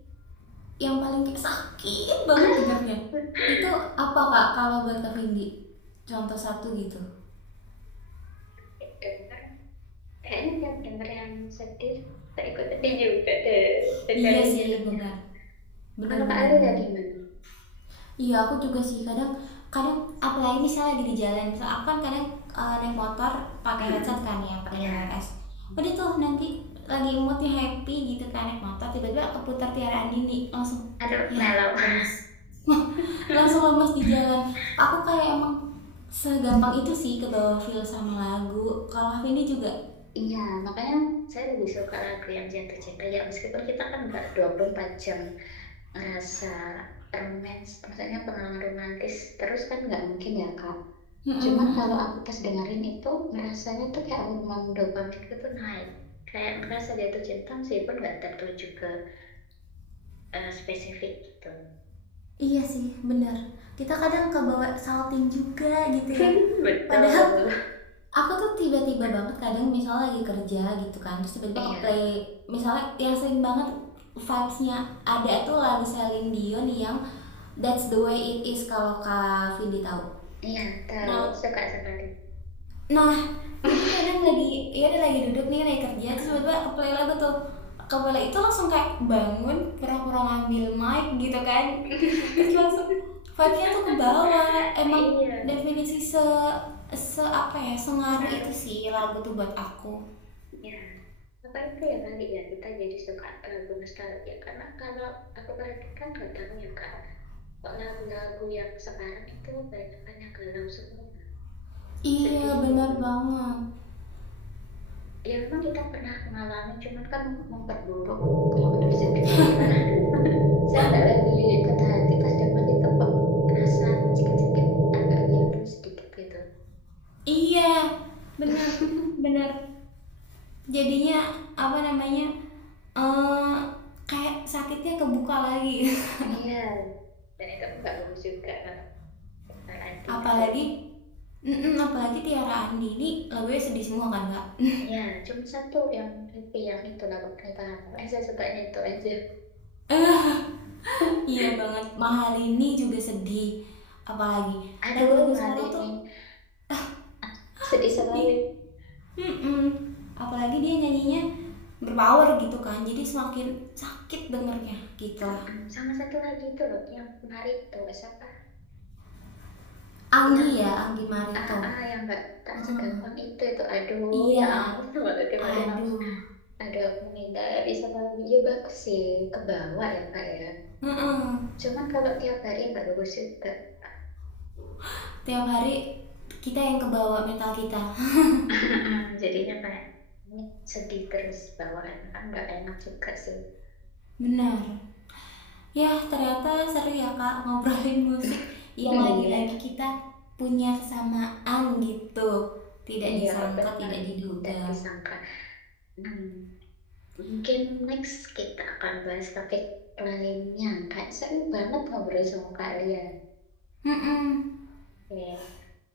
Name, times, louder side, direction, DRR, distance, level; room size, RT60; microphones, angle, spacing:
voice 1, 0.8-3.0 3.5-5.5 6.1-7.0 14.1-15.2 16.0-16.8 17.9-25.3 25.8-26.5 26.9-30.8 31.3-31.5 31.8-32.0 32.6-35.6 36.1-39.8 46.3-46.5 51.3-52.0 62.4-63.4 63.8-66.3 66.9-67.3 68.1-72.2 72.5-73.8 74.2-80.0 81.0-81.3 82.9-83.3 83.7-87.6 87.9-91.8 92.5-92.7 93.4-95.1 95.4-96.6 96.9-100.0 107.9-108.0 112.0-113.6 119.2-119.7 120.8-120.9 127.3-127.9 128.4-128.8 129.2-129.5 130.7-131.3 131.6-132.3 133.0-133.6 134.1-136.4 140.1-140.7 141.4-144.9 149.9-150.4 150.8-153.5 154.1-154.7 154.9-155.8 156.7-156.9 157.6-157.7 158.1-158.3 159.2-159.8 160.2-161.4 161.8-165.5 170.1-171.7 172.5-173.0 174.1-174.7 175.4-176.2 180.8-181.6 184.6-185.8 186.4-188.5 194.2-194.8 195.1-195.4 195.7-198.2 198.8-199.5 199.8-199.9 200.4-202.4 202.9-204.8 213.8-214.4 215.4-215.5, left 2 dB, 25° left, 0 dB, 0.7 m, -25 dB
voice 2, 2.4-2.8 3.1-3.7 9.0-9.5 10.2-12.0 12.4-15.1 16.1-17.2 23.8-24.3 24.7-25.1 25.7-25.8 31.0-32.1 33.2-33.5 34.0-34.2 34.5-34.8 40.2-46.9 47.1-50.8 51.4-55.9 56.3-59.3 60.3-61.1 61.4-61.7 66.1-67.6 71.6-71.9 80.4-82.1 83.6-84.4 86.1-86.5 91.8-93.0 93.6-94.0 94.2-95.6 98.1-98.5 99.1-99.2 100.6-101.0 101.4-107.2 107.6-111.1 112.2-113.1 115.2-118.2 118.6-120.4 120.7-123.1 123.5-124.7 124.9-125.8 126.2-126.5 128.5-129.2 136.2-136.9 137.4-138.8 139.7-140.6 144.8-149.2 151.0-151.5 154.8-156.4 157.6-158.5 165.3-168.4 170.3-170.6 171.3-176.2 176.6-180.5 181.6-183.6 183.8-184.0 188.5-189.8 190.2-192.7 193.0-193.4 198.2-198.5 198.9-199.4 203.0-204.1 204.4-205.6 206.0-206.5 207.2-209.6 210.0-213.2 215.1-215.5, left 3 dB, 75° left, 3 dB, 0.6 m, -29 dB
sound 1, 34.0-34.4 36.5-36.8, right 7 dB, 50° right, 0.8 m, -23 dB
sound 2, 118.2-125.5, equal, 20° right, 1.2 m, -22 dB
2.2 x 2.2 x 2.8 m, 0.78 s
supercardioid pair, 50°, 45 cm